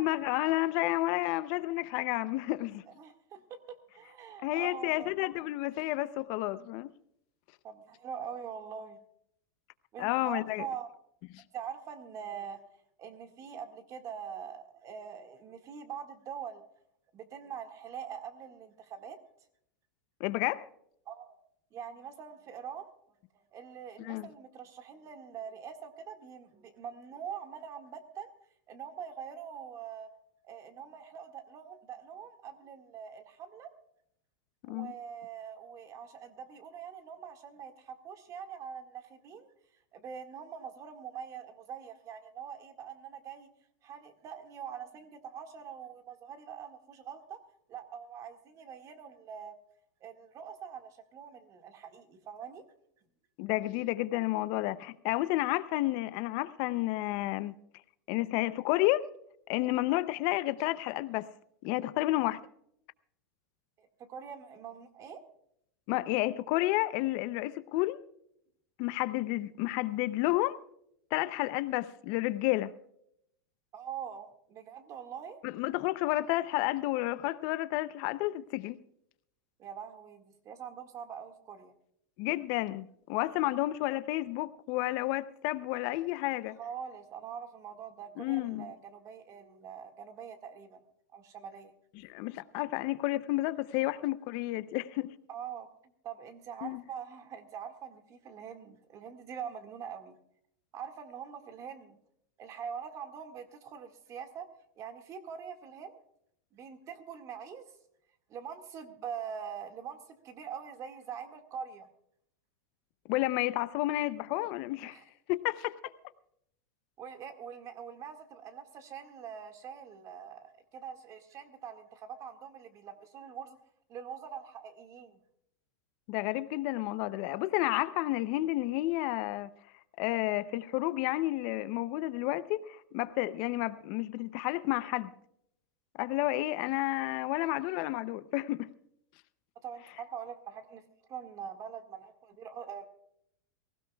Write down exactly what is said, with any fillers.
انا مش انا مش عايزه منك حاجه يا عم. هي سياستها الدبلوماسيه بس وخلاص، فاهم؟ طب حلو قوي والله. وانت اه عارفه محتاجة. انت عارفه ان ان في قبل كده، آه، ان في بعض الدول بتمنع الحلاقه قبل الانتخابات. إيه بجد؟ يعني مثلا في ايران، ال- الناس مم. اللي مترشحين للرئاسة وكده بي- بي- ممنوع منعا باتا ان هم يغيروا، آه، آه، ان هم يحلقوا دقنهم دقنهم قبل ال- الحملة. مم. و- وعشان ده بيقولوا يعني ان هم عشان ما يضحكوش يعني على الناخبين بان هم مظهرهم مميز مزيف، يعني ان هو ايه بقى، ان انا جاي حالق دقني وعلى سنجة عشرة ومظهري بقى ما فيهوش غلطة. لا، هم عايزين يبينوا ال- الرؤساء على شكلهم الحقيقي، فاهماني؟ ده جديدة جدا الموضوع ده. يعني بصي، انا عارفة ان انا عارفة ان ان س- في كوريا ان ممنوع تحلقي غير ثلاث حلقات بس، يعني تختاري منهم واحدة. في كوريا م- ممنوع ايه؟ ما يعني في كوريا ال- الرئيس الكوري محدد محدد لهم ثلاث حلقات بس للرجالة. اه بجد والله. ما ما تخرجش بره الثلاث حلقات دول، لو خرجت بره الثلاث حلقات دول تتسجن. يا لهوي، دي السياسة عندهم صعبة قوي في كوريا. جدا. واصلا ما عندهمش ولا فيسبوك ولا واتساب ولا اي حاجة. خالص، انا اعرف الموضوع ده، كوريا امم الجنوبية الجنوبية تقريبا او الشمالية. مش مش عارفة يعني كوريا فين بالظبط، بس هي واحدة من الكوريات يعني. اه طب انت عارفة انت عارفة ان في في الهند الهند دي بقى مجنونة قوي. عارفة ان هم في الهند الحيوانات عندهم بتدخل في السياسة. يعني في قرية في الهند بينتخبوا المعيز لمنصب، آه، لمنصب كبير قوي زي زعيم القرية. ولما يتعصبوا منها يذبحوها ولا مش؟ وال- والم- والمعزة تبقى لابسة شال شال كده، الشال بتاع الانتخابات عندهم اللي بيلبسوه للوز للوزراء الحقيقيين. ده غريب جدا الموضوع ده. لا، بص انا عارفه عن الهند ان هي آه، في الحروب يعني اللي موجوده دلوقتي ما بت... يعني ما مش بتتحالف مع حد. عارفه اللي هو ايه، انا ولا مع دول ولا مع دول. طب انت عارفة اقول لك على حاجة، ان في اصلا بلد ملهاش وزير،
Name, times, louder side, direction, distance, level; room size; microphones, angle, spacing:
voice 1, 0.0-2.8 4.4-6.9 10.0-10.7 20.2-20.7 24.0-24.3 34.7-34.9 53.4-57.6 58.1-59.1 59.5-61.3 61.6-62.4 65.9-68.0 68.8-70.6 71.1-72.7 75.4-78.8 82.2-86.6 88.2-88.7 92.0-95.1 96.6-96.8 113.1-115.0 115.3-115.8 126.1-129.5 130.0-135.1 136.0-138.7, left 18 dB, 45° left, 0.6 m, -31 dB
voice 2, 2.9-5.1 7.6-9.0 9.9-10.9 11.4-12.6 13.0-16.6 17.1-19.2 21.1-21.4 21.7-22.9 23.3-28.3 28.7-30.1 30.4-33.7 34.7-39.5 39.9-43.5 43.8-47.4 47.7-49.6 50.0-52.6 63.8-65.2 73.7-75.4 79.6-81.7 83.4-83.5 86.6-90.8 91.1-91.7 95.3-95.7 96.0-100.2 100.7-102.0 102.4-104.5 104.8-106.0 106.5-107.7 108.3-111.9 114.8-115.1 117.0-123.6 123.9-125.2 139.6-140.8 141.1-142.9, right 7 dB, 30° right, 1.9 m, -44 dB
24.0 x 16.0 x 2.3 m
supercardioid pair, 145°, 10 cm